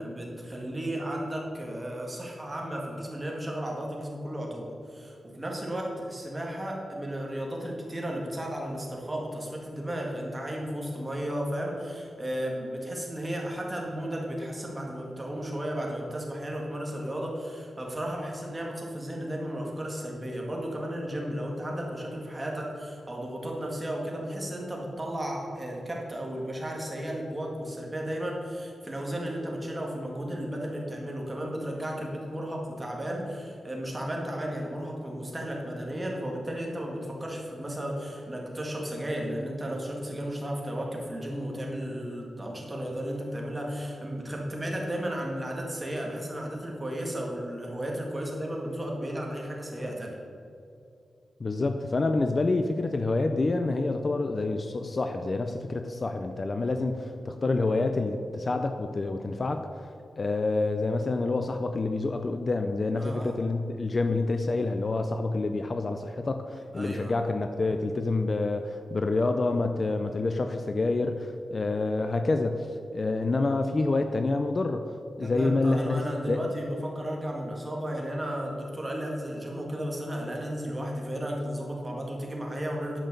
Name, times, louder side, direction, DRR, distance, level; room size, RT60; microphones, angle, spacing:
voice 1, 0.0-50.2 63.0-63.3 66.7-67.1 75.2-83.0, equal, 15° right, -1 dB, 2.0 m, -34 dB
voice 2, 51.4-59.9 60.2-72.7 72.9-74.9 75.2-76.4, left 3 dB, 35° left, 7 dB, 0.5 m, -27 dB
10.5 x 6.1 x 6.7 m, 2.5 s
wide cardioid pair, 130°, 0 cm